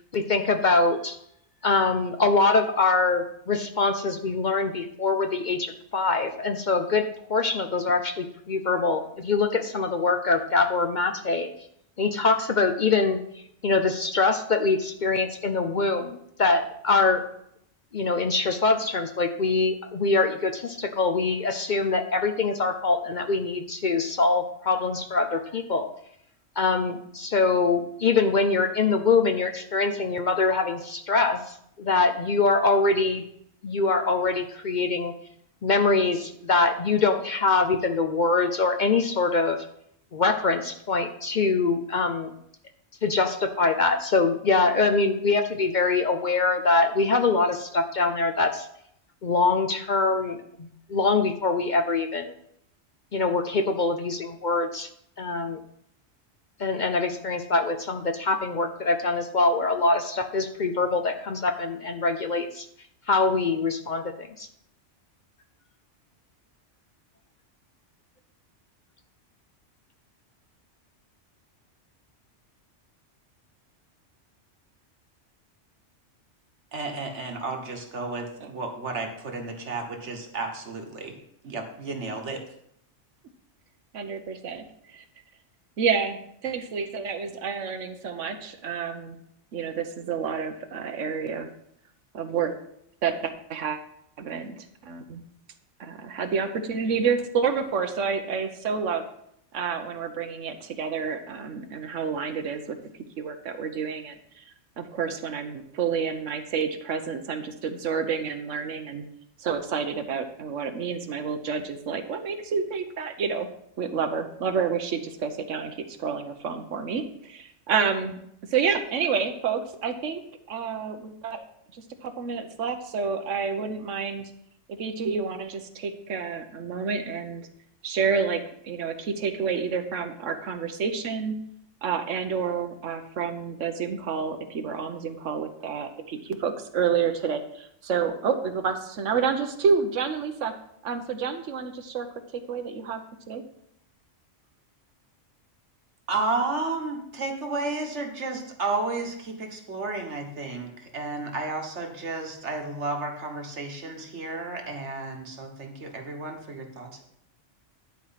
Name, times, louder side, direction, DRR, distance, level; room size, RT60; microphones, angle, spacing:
voice 1, 0.1-1.2 1.6-11.5 12.0-13.2 13.6-17.2 17.9-25.9 26.6-33.2 33.6-35.1 35.6-39.6 40.1-42.3 43.0-48.7 49.2-52.4 53.1-54.9 55.2-55.6 56.6-62.7 63.1-64.1 64.4-64.5, left 3 dB, 50° left, 5 dB, 0.6 m, -24 dB
voice 2, 76.7-81.1 81.4-82.4 146.1-157.0, right 3 dB, 70° right, 3 dB, 1.7 m, -32 dB
voice 3, 83.9-84.6 84.9-85.0 85.8-89.2 89.5-91.5 92.1-92.5 93.0-93.8 94.2-95.2 95.8-99.0 99.5-102.8 103.2-104.4 104.8-109.0 109.4-113.5 113.8-118.2 118.5-120.2 120.5-121.4 121.7-124.2 124.7-127.5 127.8-131.3 131.8-140.5 140.8-142.1 142.5-143.0 143.3-143.4, right 6 dB, 85° right, 7 dB, 1.2 m, -29 dB
10.5 x 4.6 x 5.7 m, 0.73 s
omnidirectional pair, 1.2 m